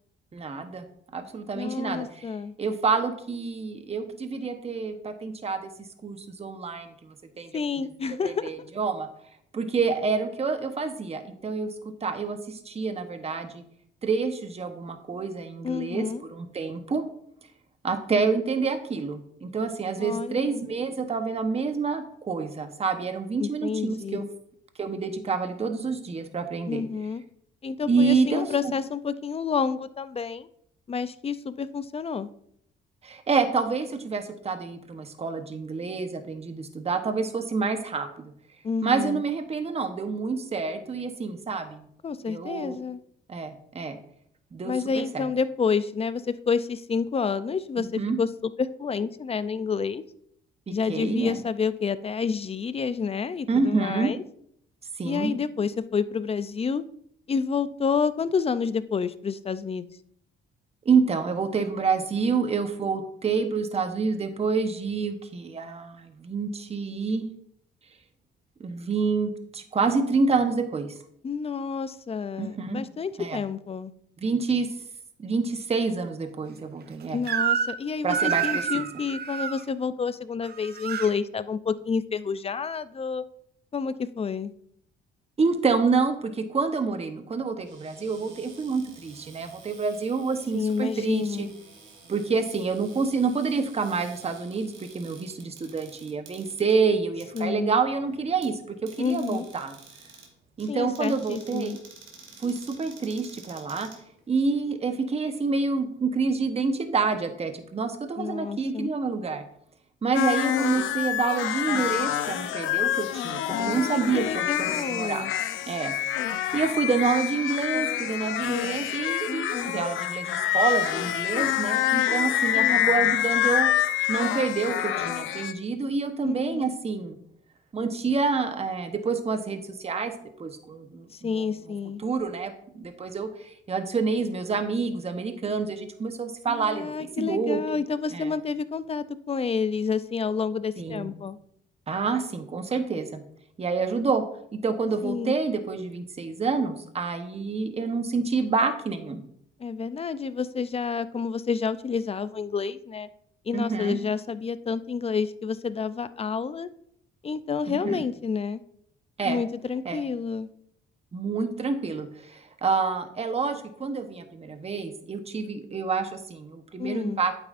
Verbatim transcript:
Nada, absolutamente nada. Nossa. Eu falo que eu que deveria ter patenteado esses cursos online que você tem de de Sim. de aprender idioma, porque era o que eu eu fazia. Então eu escuta eu assistia, na verdade, trechos de alguma coisa em inglês Uhum. por um tempo, até eu entender aquilo. Então, assim, às vezes três Olha. meses eu estava vendo a mesma coisa, sabe, eram vinte minutinhos que eu Entendi. f que eu me dedicava ali todos os dias pra aprender. Uhum. Então foi, E assim, um deu cer processo um pouquinho longo também, mas que super funcionou. É, talvez se eu tivesse optado em ir pra uma escola de inglês, aprendido a estudar, talvez fosse mais rápido. Mas eu não Uhum. me arrependo não, deu muito certo e assim, sabe, Com eu certeza. é, é, deu Mas aí, super então, certo. depois, né, você ficou esses cinco anos, você ficou Uhum. super fluente, né, no inglês, já Fiquei, devia é. saber o quê? Até as gírias, né, e tudo mais. Uhum. E aí Sim. depois você foi para o Brasil e voltou quantos anos depois para os Estados Unidos? Então, eu voltei para o Brasil, eu voltei para os Estados Unidos depois de o quê? Ai, vinte e vinte quase trinta anos depois. Nossa, Uhum. bastante É. tempo. vinte e s vinte e seis anos depois eu voltei, é, Nossa, e aí pra ser você mais sentiu precisa. que quando você voltou a segunda vez o inglês estava um pouquinho enferrujado? Como que foi? Então, não, porque quando eu morei no quando eu voltei para o Brasil, eu voltei eu fui muito triste, né, eu voltei para o Brasil, assim, Sim, super imagino. triste, porque, assim, eu não consi não poderia ficar mais nos Estados Unidos, porque meu visto de estudante ia vencer e eu ia ficar Sim. ilegal e eu não queria isso, porque eu queria Uhum. voltar. Sim, Então, quando eu voltei, certíssimo. fui super triste pra lá e, eh, fiquei, assim, meio com crise de identidade até, tipo: "Nossa, o que eu tô fazendo aqui? Aqui Nossa. não é o meu lugar". Mas aí eu comecei a dar aula de inglês pra não perder o que eu tinha, porque eu não Ah, que sabia que eu que eu fosse morar. legal. É. E eu fui dando aula de inglês, fui dando aula de inglês e e dei aula de inglês em escola de inglês, né, então, assim, acabou ajudando eu não perder o que eu tinha aprendido e eu também, Uhum. assim, mantia, eh, depois com as redes sociais, depois com Sim, no no sim. futuro, né, depois eu eu adicionei os meus amigos americanos e a gente começou a se falar ali no Ah, que legal, Facebook. então você É. manteve contato com eles, assim, ao longo desse Sim. tempo? Ah, sim, com certeza. E aí ajudou. Então quando eu Sim. voltei, depois de vinte e seis anos, aí eu não senti baque nenhum. É verdade, você já como você já utilizava o inglês, né, e nossa, Uhum. já sabia tanto inglês que você dava aula, então Uhum. realmente, né, muito É, é. tranquilo. Muito tranquilo. Hã, é lógico que quando eu vim a primeira vez, eu tive eu acho, assim, o primeiro Hum. impacto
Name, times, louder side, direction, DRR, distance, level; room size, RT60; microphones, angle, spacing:
voice 1, 0.3-0.9 1.1-2.2 2.6-5.7 6.0-7.5 8.2-9.1 9.5-11.8 12.0-13.6 14.0-17.0 17.8-24.2 24.8-26.8 27.9-28.7 33.0-38.3 38.8-41.8 42.2-42.8 43.3-44.0 44.5-45.3 47.8-48.2 50.7-51.4 53.5-54.1 55.0-55.3 60.8-67.3 68.6-70.9 72.4-72.8 73.2-73.4 74.2-74.7 75.2-77.2 78.0-78.8 85.4-91.5 92.1-99.7 100.6-101.8 102.4-103.9 104.3-109.4 110.0-115.3 115.7-115.9 116.5-123.7 124.1-127.2 127.7-130.1 130.4-131.5 132.0-136.9 137.2-137.6 138.1-138.3 140.8-141.1 141.9-143.2 143.6-144.2 144.5-149.2 153.5-154.0 157.7-158.0 159.2-159.4 159.8-160.0 161.1-167.4, right 4 dB, 30° right, 8 dB, 1.0 m, -28 dB
voice 2, 1.5-2.5 7.5-8.7 15.6-16.2 20.0-20.6 23.4-24.3 26.7-27.2 27.6-30.5 30.9-32.3 38.6-39.2 42.0-43.0 44.6-50.0 50.7-54.2 55.0-56.8 57.3-59.9 71.2-73.9 77.1-83.2 83.7-84.5 90.5-91.5 97.3-97.8 99.0-99.5 100.7-101.8 108.2-108.9 113.5-115.3 119.3-119.8 122.5-122.9 126.2-126.7 131.1-132.0 136.5-141.4 145.0-145.4 149.6-153.1 153.5-156.7 157.2-158.6 159.2-160.5 166.8-167.2, left 5 dB, 30° left, 14 dB, 0.4 m, -29 dB
Crying sobbing / Screech, 77.3-77.8 78.1-79.6 80.4-81.1, right 8 dB, 55° right, 0.6 m, -28 dB
Cupboard open or close, 87.6-104.6, right 4 dB, 75° right, 2.2 m, -51 dB
sound 1, 110.1-125.5, left 11 dB, 85° left, 0.6 m, -26 dB
8.8 x 7.9 x 2.5 m, 0.68 s
cardioid pair, 90°, 20 cm